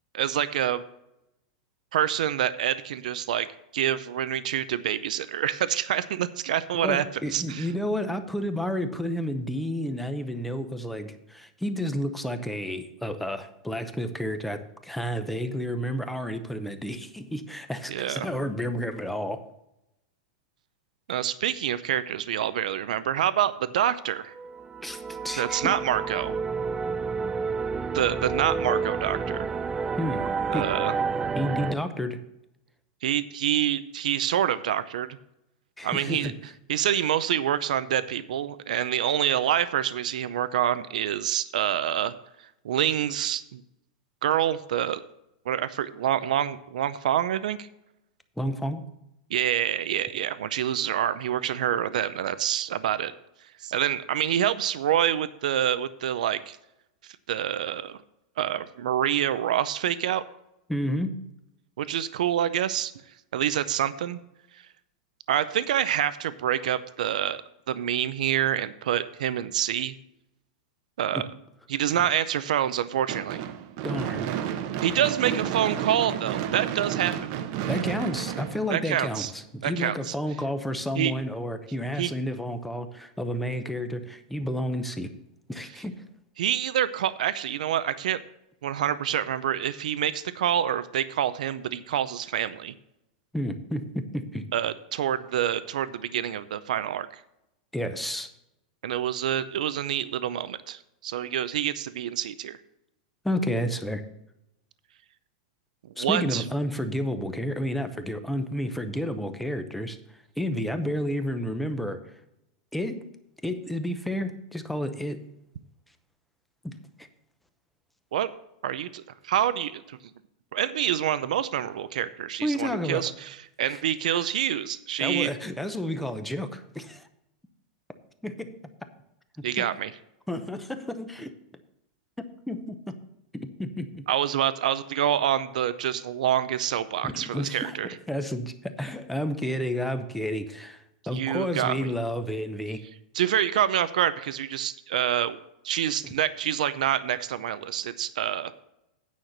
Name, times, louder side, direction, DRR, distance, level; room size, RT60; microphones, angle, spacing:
voice 1, 0.1-0.8 1.9-3.5 3.7-7.0 7.3-7.7 17.9-18.3 21.1-24.3 25.4-26.3 27.9-29.5 30.5-31.0 33.0-35.2 35.8-36.3 36.7-42.1 42.6-43.6 44.2-45.0 45.5-47.7 49.3-53.1 53.6-56.6 57.3-58.0 58.4-60.2 61.8-62.9 63.3-64.2 65.3-67.4 67.7-69.9 71.0-71.3 71.7-73.4 74.8-77.1 78.7-79.3 79.6-80.1 81.0-81.1 82.0-82.1 86.4-88.2 88.6-92.7 94.5-97.2 98.8-102.6 106.0-106.4 118.1-118.3 118.6-120.0 120.5-125.3 129.4-129.9 134.1-138.0 141.1-141.9 143.1-145.4 145.6-148.5, right 10 dB, 80° right, 14 dB, 0.5 m, -27 dB
voice 2, 6.8-19.4 24.8-25.8 30.0-30.2 30.5-30.6 31.3-32.2 35.8-36.3 48.4-48.8 60.7-61.1 71.1-71.2 71.9-72.0 73.8-74.3 77.7-85.1 85.5-86.0 93.3-94.4 97.7-98.3 103.2-104.0 106.0-110.0 110.4-112.0 112.7-113.1 113.4-115.2 116.6-117.1 122.4-123.1 123.7-124.2 125.0-127.1 128.2-128.7 129.4-129.7 130.3-131.3 132.2-132.9 133.3-134.0 137.0-137.7 138.1-142.8, equal, 5° left, 8 dB, 0.7 m, -31 dB
sound 1, 24.3-31.7, right 5 dB, 15° right, 0.3 m, -30 dB
Gunshot gunfire / Fireworks, 73.1-79.3, right 10 dB, 50° right, 0.7 m, -31 dB
9.4 x 5.8 x 6.4 m, 0.84 s
supercardioid pair, 150°, 4 cm